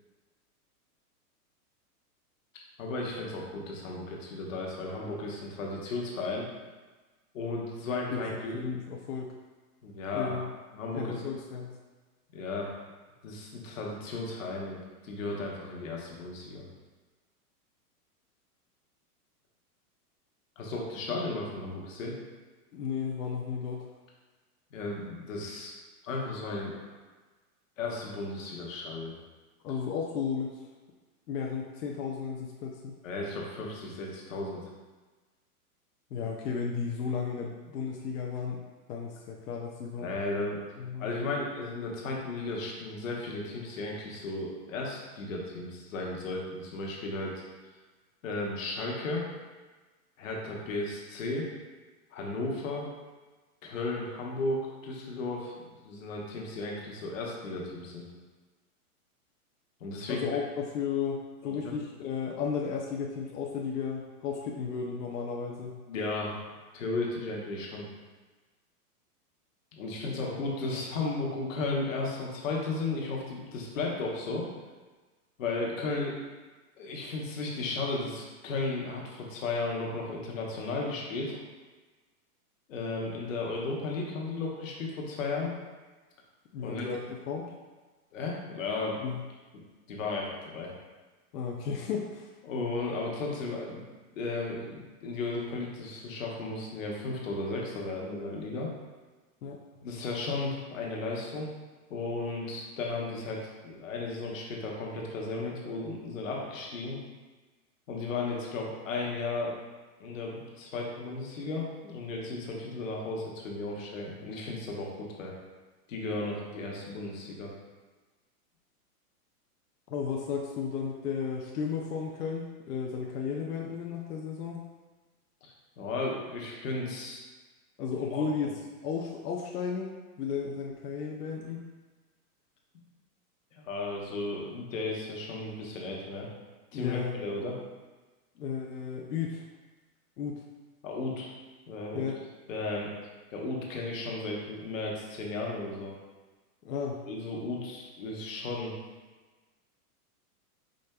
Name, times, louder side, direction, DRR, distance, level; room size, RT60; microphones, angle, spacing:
voice 1, 2.8-6.5 7.3-8.6 9.8-10.3 10.7-11.2 12.3-12.7 13.2-14.8 15.0-16.6 20.6-22.1 24.7-25.7 26.0-26.7 27.8-29.1 33.0-34.7 39.9-40.6 41.0-47.4 48.2-49.3 50.2-51.5 52.1-52.9 53.6-58.1 59.8-60.2 61.4-61.8 65.9-66.4 66.7-67.9 69.7-74.5 75.4-76.2 76.8-81.4 82.7-85.5 86.6-86.8 88.1-89.0 89.9-90.7 92.4-93.8 94.1-98.7 99.8-101.5 101.9-107.0 107.9-109.5 110.0-115.3 115.9-117.5 125.4-127.2 128.1-128.5 133.5-136.3 136.7-137.5 140.8-141.3 141.7-142.1 142.5-142.9 143.3-145.9 147.1-148.7, left 3 dB, 55° left, -2 dB, 1.0 m, -34 dB
voice 2, 8.5-9.3 10.1-10.5 11.0-11.7 22.7-23.9 29.6-30.6 31.3-32.9 36.1-38.6 38.9-40.1 40.8-41.1 60.1-65.8 70.0-70.2 70.7-70.8 86.5-87.5 89.0-89.2 91.3-92.3 99.4-99.6 119.9-124.6 127.8-128.6 128.8-131.6 136.7-137.1 138.4-139.5 140.2-140.4 141.9-142.2 146.6-147.0, left 6 dB, 85° left, -1 dB, 0.7 m, -34 dB
5.2 x 3.8 x 2.2 m, 1.3 s
supercardioid pair, 175°, 46 cm